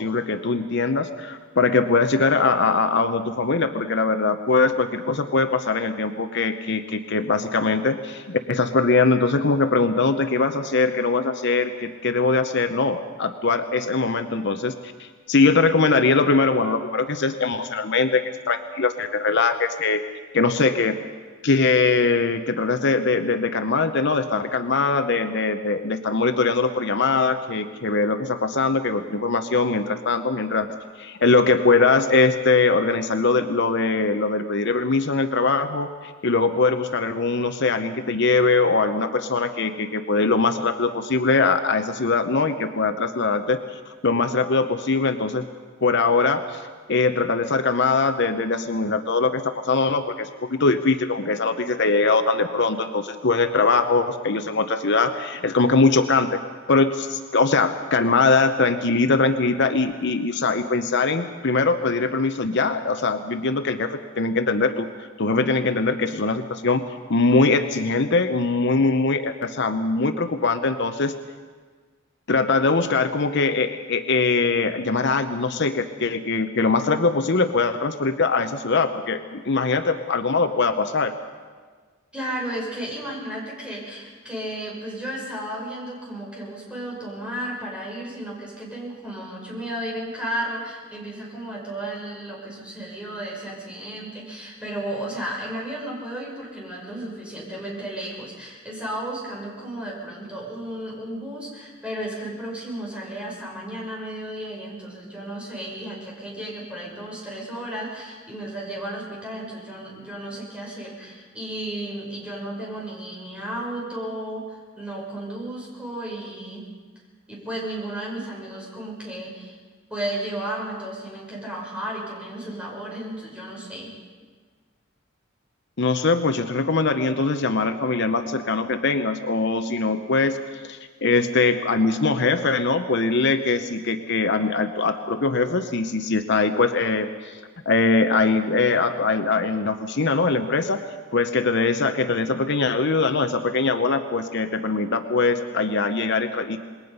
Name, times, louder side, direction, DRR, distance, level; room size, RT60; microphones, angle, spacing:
voice 1, 0.0-20.0 20.3-20.9 21.4-30.7 31.0-45.4 45.8-46.6 46.9-56.4 56.7-64.9 65.2-66.8 67.1-71.1 72.3-81.1 125.8-137.3 137.7-140.9 141.1-146.6, left 3 dB, 60° left, 8 dB, 0.9 m, -21 dB
voice 2, 82.1-116.7 117.3-119.6 119.9-123.9, right 1 dB, 5° right, -3 dB, 6.0 m, -33 dB
26.5 x 21.0 x 5.5 m, 1.5 s
head